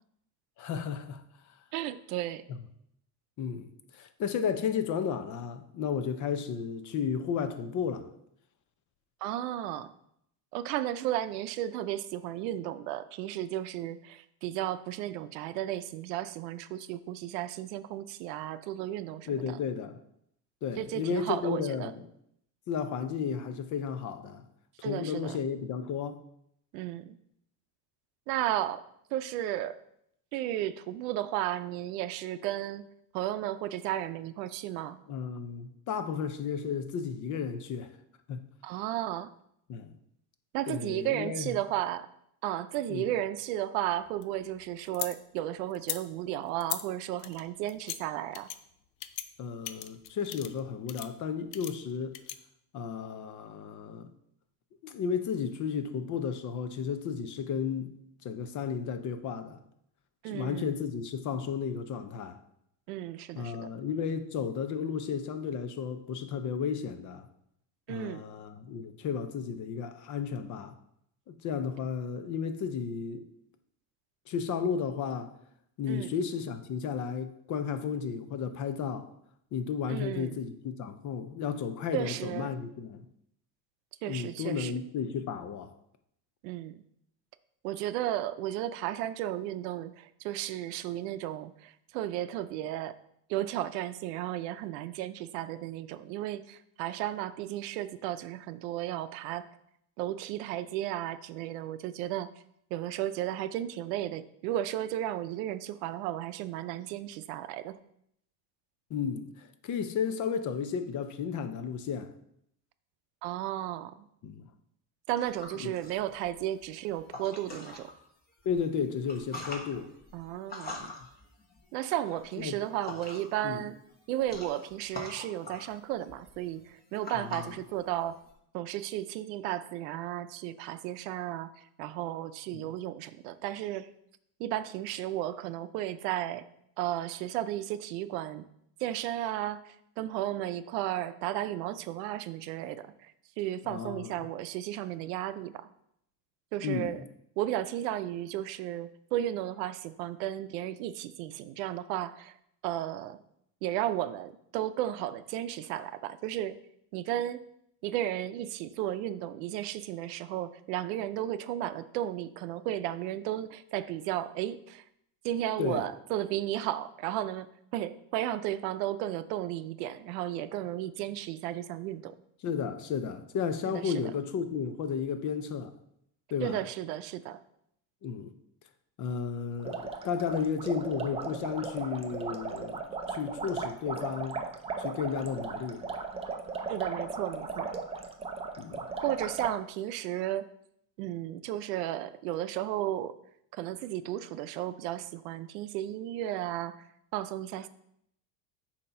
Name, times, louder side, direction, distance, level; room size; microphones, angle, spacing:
voice 1, 0.6-1.2 3.4-8.1 19.3-20.0 20.6-21.9 22.7-24.4 24.8-26.2 35.1-37.9 38.3-38.4 39.7-39.9 40.7-41.5 42.9-43.1 49.4-52.2 52.7-54.1 54.8-57.9 58.2-59.6 60.3-62.4 63.4-67.3 67.9-70.7 71.3-73.3 74.3-75.3 75.8-79.1 79.5-83.0 84.1-85.7 108.9-112.1 114.2-114.4 115.6-115.7 118.4-119.9 120.8-120.9 122.4-122.5 123.4-123.6 127.1-127.5 132.5-132.7 143.6-144.2 146.6-147.0 165.6-165.9 172.4-175.7 176.3-176.6 178.0-178.3 179.0-182.8 183.1-184.4 184.8-185.8 188.6-188.8, left 6 dB, 40° left, 0.6 m, -33 dB
voice 2, 1.7-2.4 9.2-9.9 10.5-19.6 20.8-21.9 24.8-25.4 26.7-27.2 28.3-28.8 29.1-29.8 30.3-32.9 33.1-35.0 38.6-39.3 40.5-42.1 42.4-48.5 60.2-60.8 62.9-63.7 67.9-68.2 75.9-76.1 79.9-80.4 81.9-82.5 84.0-84.7 86.4-86.8 87.6-93.0 93.3-99.5 100.0-102.3 102.7-107.8 113.2-114.1 115.1-117.9 120.1-120.9 121.7-123.8 124.1-128.2 128.5-133.9 134.4-136.5 136.8-138.5 138.8-143.1 143.4-145.6 146.5-147.0 147.4-152.4 152.6-153.2 153.6-156.6 156.9-157.4 157.8-164.8 165.2-172.1 173.7-173.9 176.4-177.4 186.7-187.7 189.0-190.5 191.0-193.1 193.5-196.9 197.1-197.7, right 13 dB, 85° right, 0.6 m, -34 dB
sound 1, 43.8-45.1 45.7-46.0 46.6-46.8 47.2-48.0 48.3-48.6 49.0-49.2 49.6-50.6 50.9-51.1 51.5-52.4, left 13 dB, 85° left, 0.6 m, -38 dB
sound 2, 115.2-117.9 118.4-123.5 123.7-128.3, left 2 dB, 20° left, 1.3 m, -45 dB
sound 3, 179.6-189.5, right 4 dB, 15° right, 0.4 m, -37 dB
8.2 x 2.9 x 5.5 m
supercardioid pair, 120°, 48 cm